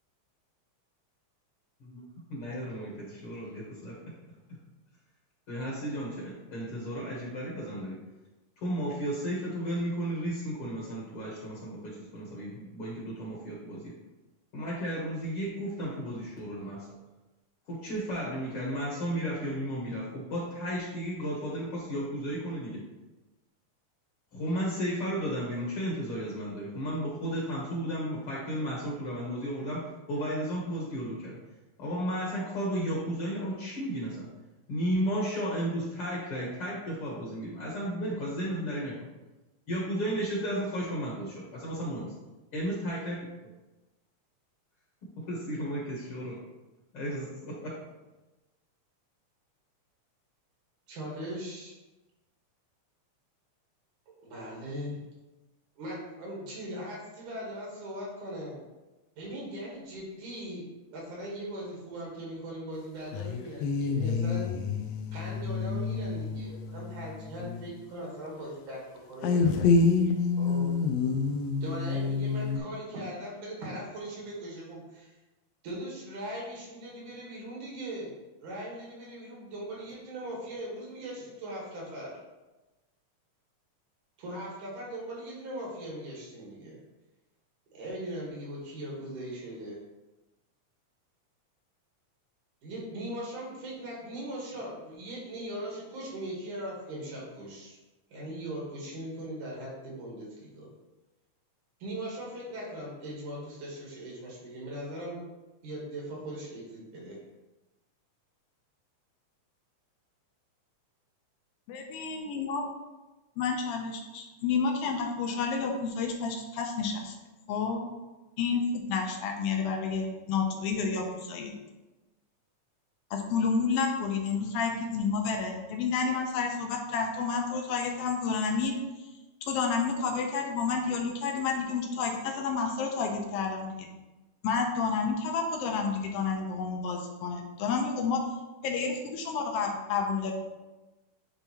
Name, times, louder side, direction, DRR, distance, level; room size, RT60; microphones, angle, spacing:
voice 1, 2.3-3.9 5.5-8.0 8.6-13.9 14.5-16.8 17.7-22.8 24.3-29.8 30.1-31.4 31.8-34.3 34.7-38.9 39.7-42.1 42.5-43.2 45.3-46.4 46.9-47.8, equal, 55° left, -5 dB, 1.8 m, -33 dB
voice 2, 50.9-51.7 54.1-55.0 55.8-58.6 59.2-60.6 60.9-64.5 65.1-69.8 70.4-70.8 71.6-75.1 75.6-78.1 78.4-82.2 84.2-86.8 87.7-89.8 92.6-97.8 98.1-100.7 101.8-105.2 105.6-107.2, right 1 dB, 80° right, -4 dB, 2.9 m, -39 dB
sound 1, 63.1-67.7 69.2-72.6, left 4 dB, 90° left, 1.4 m, -28 dB
voice 3, 111.7-112.7 113.4-117.1 117.5-117.9 118.4-121.5 123.1-128.7 129.5-133.9 134.4-138.2 138.6-140.3, left 5 dB, 70° left, 2 dB, 1.6 m, -30 dB
9.7 x 3.4 x 3.0 m, 1.1 s
omnidirectional pair, 3.5 m